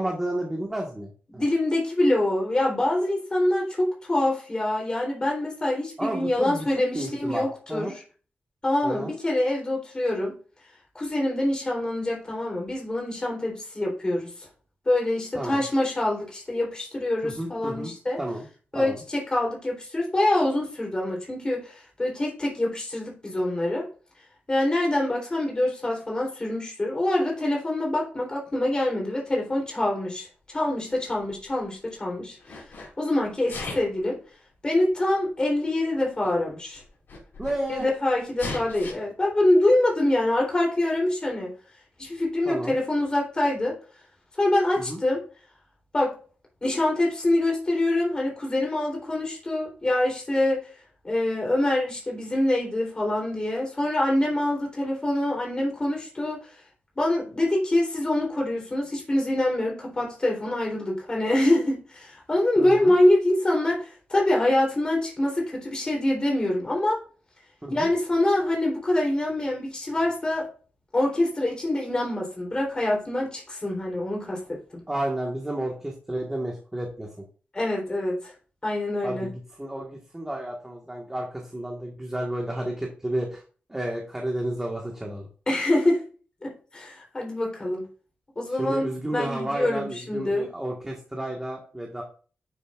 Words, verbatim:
olmadığını bilmez mi? Dilimdeki bile o. Ya bazı insanlar çok tuhaf ya. Yani ben mesela hiçbir Aa, gün yalan söylemişliğim yoktur. Hı. Tamam mı? Hı. Bir kere evde oturuyorum. Kuzenim de nişanlanacak, tamam mı? Biz buna nişan tepsisi yapıyoruz. Böyle işte tamam. taş maş aldık, işte yapıştırıyoruz hı hı, falan hı. işte. Tamam. Böyle tamam. çiçek aldık, yapıştırıyoruz. Bayağı uzun sürdü ama çünkü böyle tek tek yapıştırdık biz onları. Yani nereden baksan bir dört saat falan sürmüştür. O arada telefonuna bakmak aklıma gelmedi ve telefon çalmış. Çalmış da çalmış, çalmış da çalmış. O zamanki eski sevgilim beni tam elli yedi defa aramış. Bir defa, iki defa değil. Evet. Ben bunu duymadım yani. Arka arkaya aramış hani. Hiçbir fikrim yok. Tamam. Telefon uzaktaydı. Sonra ben açtım. Hı-hı. Bak, nişan tepsisini gösteriyorum. Hani kuzenim aldı konuştu. Ya işte e, Ömer işte bizimleydi falan diye. Sonra annem aldı telefonu. Annem konuştu. Bana dedi ki siz onu koruyorsunuz. Hiçbirinize inanmıyorum. Kapattı telefonu, ayrıldık. Hani anladın mı? Böyle manyak insanlar. Tabii hayatından çıkması kötü bir şey diye demiyorum ama yani sana hani bu kadar inanmayan bir kişi varsa orkestra için de inanmasın. Bırak hayatından çıksın, hani onu kastettim. Aynen, bizim orkestrayı da meşgul etmesin. Evet evet. Aynen öyle. Abi gitsin, o gitsin de hayatımızdan, arkasından da güzel böyle hareketli bir e, Karadeniz havası çalalım. Hadi bakalım. O zaman şimdi ben gidiyorum şimdi. Orkestrayla veda.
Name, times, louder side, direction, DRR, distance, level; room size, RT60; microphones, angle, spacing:
voice 1, 0.0-1.4 6.0-6.7 6.9-8.0 8.8-9.1 15.3-15.6 17.2-17.9 18.2-18.5 18.7-19.0 37.4-37.9 42.5-42.7 44.8-45.0 62.6-62.9 67.6-67.9 74.9-77.1 79.0-83.4 83.7-85.3 88.5-92.0, right 1 dB, 10° right, -1 dB, 1.6 m, -31 dB
voice 2, 1.3-8.0 8.6-10.4 11.0-14.3 14.9-18.2 18.7-23.9 24.5-32.6 33.0-34.2 34.6-36.8 37.7-41.5 42.0-43.8 44.4-45.2 45.9-46.1 46.6-50.6 51.0-56.5 57.0-67.0 67.7-70.5 70.9-74.8 77.5-78.3 78.6-79.3 85.5-86.0 86.4-87.9 88.4-88.8 89.1-90.5, left 1 dB, 25° left, -1 dB, 3.5 m, -25 dB
Sneeze, 30.9-31.9 32.4-32.9 33.4-34.0 34.9-35.0 35.9-36.0 36.2-36.3 36.7-37.9 38.4-38.9, left 3 dB, 70° left, 3.8 m, -38 dB
10.5 x 7.1 x 2.5 m, 0.39 s
wide cardioid pair, 145°, 4 cm